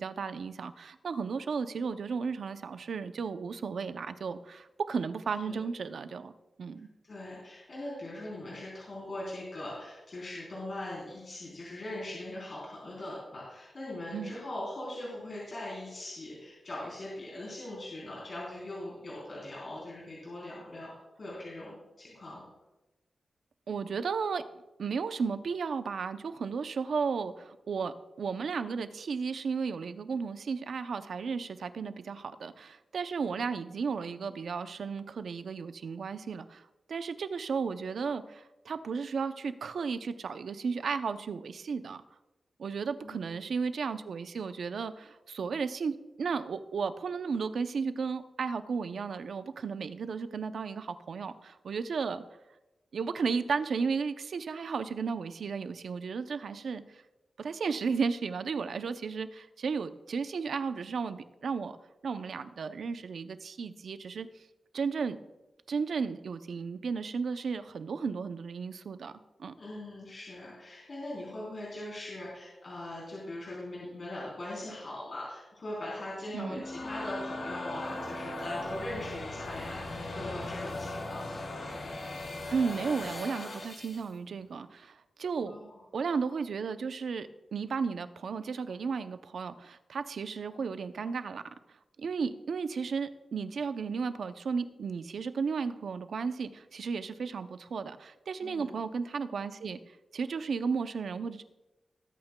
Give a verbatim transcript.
较大的影响。那很多时候其实我觉得这种日常的小事就无所谓啦，就不可能不发生争嗯。执的就，嗯。对，哎，那比如说你们是通过这个就是动漫一起就是认识，变成好朋友的嘛，那你们之嗯。后后续会不会在一起找一些别的兴趣呢？这样就又有的聊，就是可以多聊聊，会有这种情况吗？我觉得没有什么必要吧，就很多时候，我我们两个的契机是因为有了一个共同兴趣爱好才认识，才变得比较好的。但是我俩已经有了一个比较深刻的一个友情关系了，但是这个时候我觉得，它不是说要去刻意去找一个兴趣爱好去维系的。我觉得不可能是因为这样去维系，我觉得所谓的兴那我我碰到那么多跟兴趣跟爱好跟我一样的人，我不可能每一个都是跟他当一个好朋友。我觉得这也不可能一单纯因为一个兴趣爱好去跟他维系一段友情，我觉得这还是不太现实的一件事情吧。对于我来说，其实其实有其实兴趣爱好只是让我比让我让我们俩的认识的一个契机，只是真正真正友情变得深刻是很多很多很多的因素的，嗯。嗯，是。哎，那你会不会就是，呃，就比如说你们你们俩的关系好嘛，会不会把他介绍给其他的朋友啊，就是大家都认识一下呀，会不会有这种情况呢？嗯，没有哎，我俩都不太倾向于这个。就哦。我俩都会觉得就是你把你的朋友介绍给另外一个朋友，他其实会有点尴尬啦。因为因为其实你介绍给你另外朋友，说明你其实跟另外一个朋友的关系其实也是非常不错的。但是那个朋友嗯。跟他的关系其实就是一个陌生人，或者是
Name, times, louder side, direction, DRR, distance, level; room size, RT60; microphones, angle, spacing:
voice 1, 0.0-6.3 6.6-6.9 14.1-14.4 23.7-24.4 24.8-42.0 42.6-52.2 52.9-56.8 57.4-61.8 62.0-64.3 64.7-65.2 65.7-69.1 69.4-69.5 76.3-76.6 82.5-85.6 85.9-91.4 92.0-99.8 100.1-101.4, right 5 dB, 85° right, 11 dB, 0.5 m, -34 dB
voice 2, 7.1-20.9 21.2-22.4 43.0-43.4 69.6-81.4 85.5-85.8 98.4-98.7, left 1 dB, 50° left, -6 dB, 3.4 m, -41 dB
sound 1, 76.4-84.1, left 2 dB, 70° left, 2.3 m, -39 dB
19.0 x 8.8 x 2.2 m, 1.0 s
wide cardioid pair, 115°, 0 cm